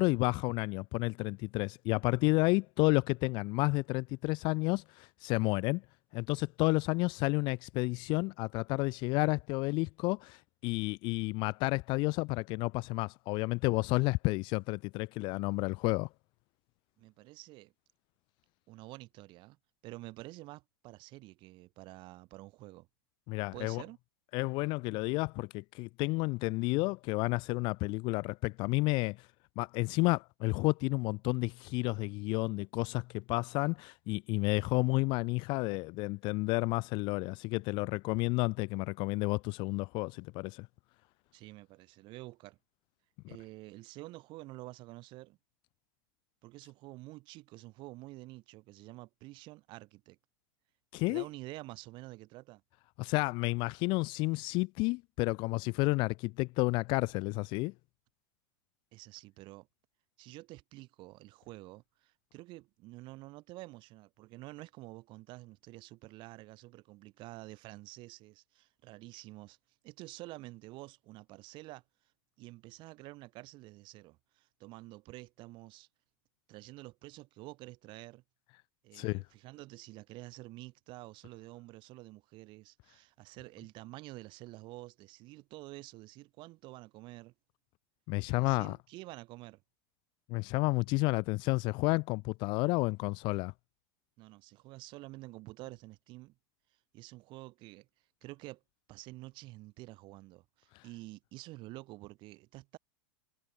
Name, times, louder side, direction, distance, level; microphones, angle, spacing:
voice 1, 0.0-5.8 6.1-16.1 23.3-23.8 24.3-29.2 29.6-40.7 50.9-51.2 53.0-57.7 78.9-79.2 88.1-88.8 90.3-93.5, left 25 dB, 40° left, 0.6 m, -31 dB
voice 2, 17.0-17.7 18.7-19.6 19.8-22.9 23.5-24.0 41.3-42.6 43.3-45.4 46.4-50.2 51.1-52.6 58.9-59.7 60.2-69.6 69.8-71.8 72.4-75.9 76.5-78.2 78.8-87.3 88.4-89.6 94.2-96.3 96.9-97.9 98.2-98.6 98.9-102.8, right 20 dB, 40° right, 6.3 m, -49 dB
supercardioid pair, 145°, 12 cm